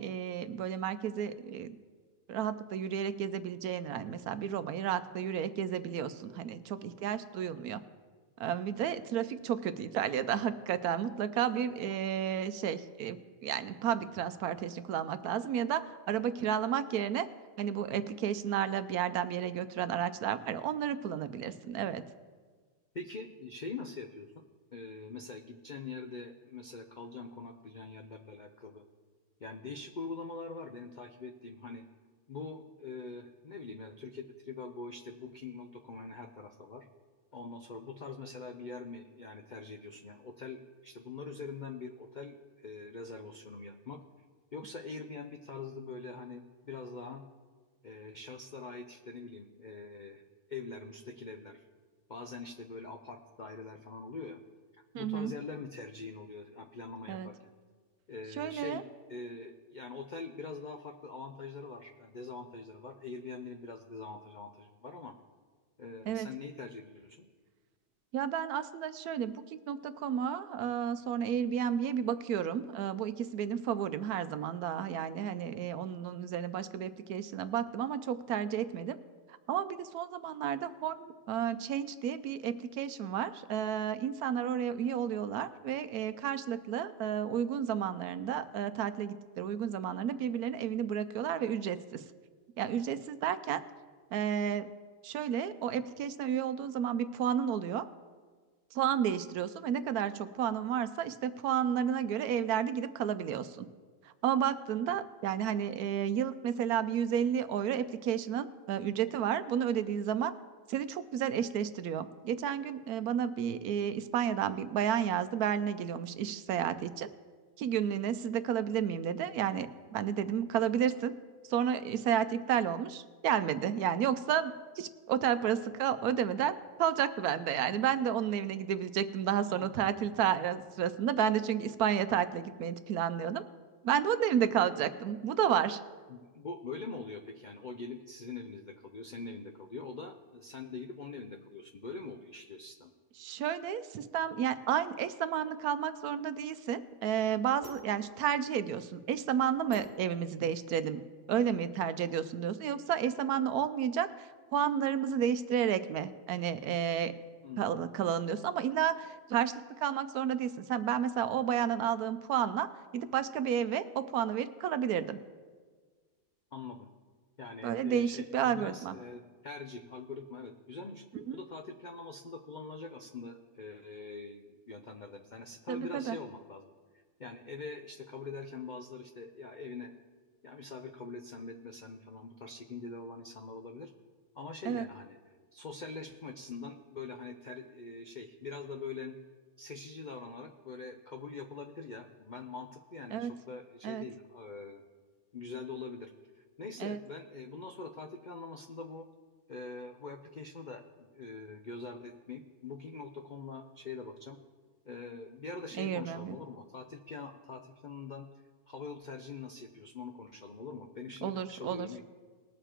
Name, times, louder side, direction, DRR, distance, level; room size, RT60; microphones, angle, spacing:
voice 1, 0.0-1.8 2.3-7.8 8.4-17.3 17.6-22.0 54.9-55.3 57.1-57.3 58.4-58.8 66.1-66.3 68.1-79.0 79.5-92.0 92.6-93.6 94.1-94.7 95.0-97.8 98.7-103.7 104.2-110.3 110.7-117.1 117.6-121.1 121.5-133.4 133.8-135.8 143.2-151.0 151.3-157.1 157.6-165.2 167.6-169.0 171.1-171.4 175.7-176.2 184.6-184.9 193.1-193.3 193.8-194.0 196.8-197.0 205.8-206.4 211.2-211.9, right 9 dB, 80° right, 12 dB, 1.1 m, -32 dB
voice 2, 22.9-24.4 24.7-28.9 29.4-31.9 32.3-36.9 37.3-44.0 44.5-47.2 47.8-50.2 50.5-51.7 52.1-54.4 54.7-57.5 58.1-58.8 59.1-65.1 65.8-67.3 129.4-129.7 136.1-142.9 157.4-157.7 166.5-166.9 167.4-171.0 171.3-176.7 177.2-179.9 180.4-183.9 184.3-185.2 185.5-189.2 189.6-194.8 195.3-199.1 199.5-204.4 204.9-208.3 208.7-212.0, left 4 dB, 65° left, 5 dB, 0.4 m, -44 dB
sound 1, 145.6-150.8, right 2 dB, 15° right, 2.2 m, -52 dB
20.0 x 6.9 x 4.4 m, 1.5 s
omnidirectional pair, 1.6 m